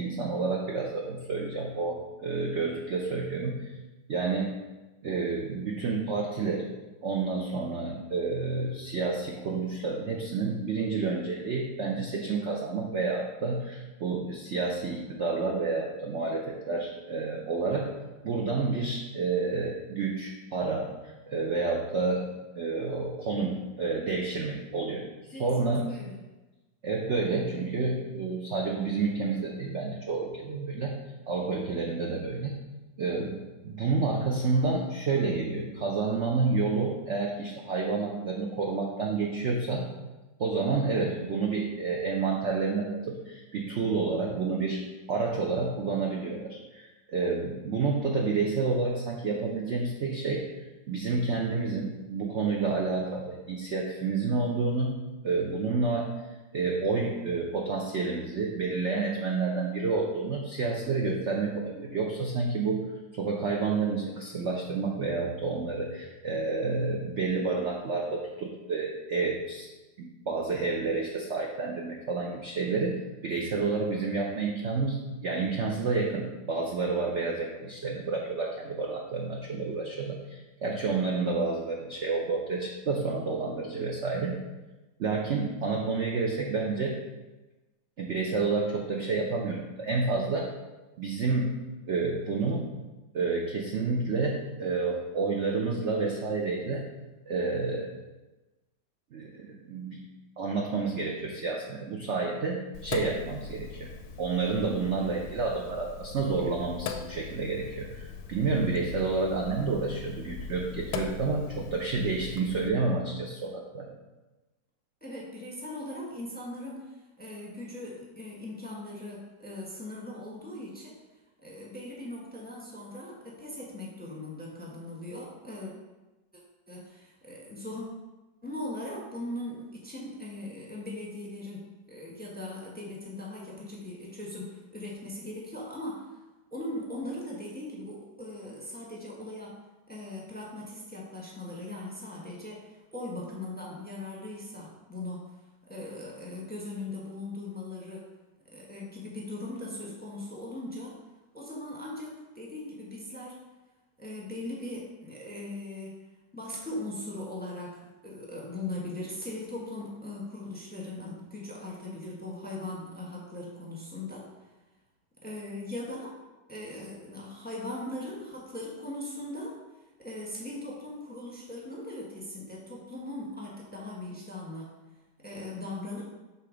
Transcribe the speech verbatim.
insan olarak biraz da bunu söyleyeceğim. O e, gözlükle söylüyorum. Yani e, bütün partilerin, ondan sonra e, siyasi kuruluşların hepsinin birincil önceliği bence seçim kazanmak veyahut da bu siyasi iktidarlar veyahut da muhalefetler e, olarak buradan bir e, güç, para e, veyahut da e, konum e, devşirmek oluyor. Sonra Kesinlikle öyle. evet böyle çünkü e, sadece bu bizim ülkemizde değil bence çoğu ülkede böyle. Avrupa ülkelerinde de böyle. E, Bunun arkasından şöyle geliyor. Kazanmanın yolu eğer ki işte hayvan haklarını korumaktan geçiyorsa o zaman evet bunu bir e, envanterlerine katıp bir tool olarak bunu bir araç olarak kullanabiliyorlar. E, bu noktada bireysel olarak sanki yapabileceğimiz tek şey bizim kendimizin bu konuyla alakalı inisiyatifimizin olduğunu, e, bununla e, oy e, potansiyelimizi belirleyen etmenlerden biri olduğunu siyasilere göstermek olabilir. Yoksa sanki bu sokak hayvanlarını işte kısırlaştırmak veyahut da onları e, belli barınaklarda tutup e, ev, bazı evlere işte sahiplendirmek falan gibi şeyleri bireysel olarak bizim yapma imkanımız yani imkansıza yakın. Bazıları var beyaz yakalı işlerini bırakıyorlar, kendi barınaklarını açıyorlar, uğraşıyorlar. Gerçi onların da bazıları şey oldu ortaya çıktı da sonra dolandırıcı vesaire. Lakin ana konuya gelirsek bence e, bireysel olarak çok da bir şey yapamıyorum. En fazla bizim e, bunu e, kesinlikle e, oylarımızla vesaireyle e, e, anlatmamız gerekiyor siyasetini. Bu sayede şey yapmamız gerekiyor. Onların da bunlarla ilgili adımlar atmasına zorlamamız bu şekilde gerekiyor. Bilmiyorum, bireysel olarak annem de uğraşıyordu, büyütüyorduk, getiriyorduk ama çok da bir şey değiştiğini söyleyemem açıkçası sokakta. Evet, bireysel olarak insanların e, gücü, e, imkanları e, sınırlı olduğu için e, belli bir noktadan sonra e, pes etmek durumunda kalınılıyor. E, e, e, zorunlu olarak bunun için e, belediyelerin e, ya da devletin daha yapıcı bir çözüm üretmesi gerekiyor ama onun onları da dediğim gibi bu e, sadece olaya e, pragmatist yaklaşmaları, yani sadece oy bakımından yararlıysa bunu e, e, göz önünde bulundurmaları e, gibi bir durum da söz konusu olunca o zaman ancak dediğim gibi bizler e, belli bir e, baskı unsuru olarak e, bulunabilir. Sivil toplum e, kuruluşlarının gücü artabilir bu hayvan e, hakları konusunda. E, ya da e, hayvanların hakları konusunda e, sivil toplum kuruluşlarının da ötesinde toplumun artık daha vicdanlı e, davranıp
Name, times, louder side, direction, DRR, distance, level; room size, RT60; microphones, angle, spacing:
voice 1, 0.0-3.6 4.1-4.5 5.0-6.7 7.0-17.9 18.2-22.3 22.5-25.8 26.8-30.9 31.3-32.5 33.0-39.9 40.4-54.9 55.2-56.1 56.5-62.8 63.1-69.7 70.0-84.4 85.0-86.9 88.0-90.5 91.0-91.6 91.9-92.7 93.1-96.9 97.3-97.9 99.1-100.0 100.4-103.9 104.2-113.9, right 4 dB, 60° right, 0 dB, 0.7 m, -29 dB
voice 2, 25.8-26.2 115.0-121.0 121.4-125.7 126.7-127.9 128.4-136.2 136.5-139.6 139.9-145.4 145.7-148.1 148.5-151.0 151.3-153.4 154.0-156.0 156.3-164.3 165.2-166.2 166.5-169.6 170.0-174.7 175.2-176.0, left 1 dB, 5° left, -3 dB, 0.9 m, -39 dB
Sink (filling or washing), 102.7-112.7, left 5 dB, 85° left, 1.3 m, -41 dB
6.8 x 3.7 x 5.0 m, 1.1 s
omnidirectional pair, 2.0 m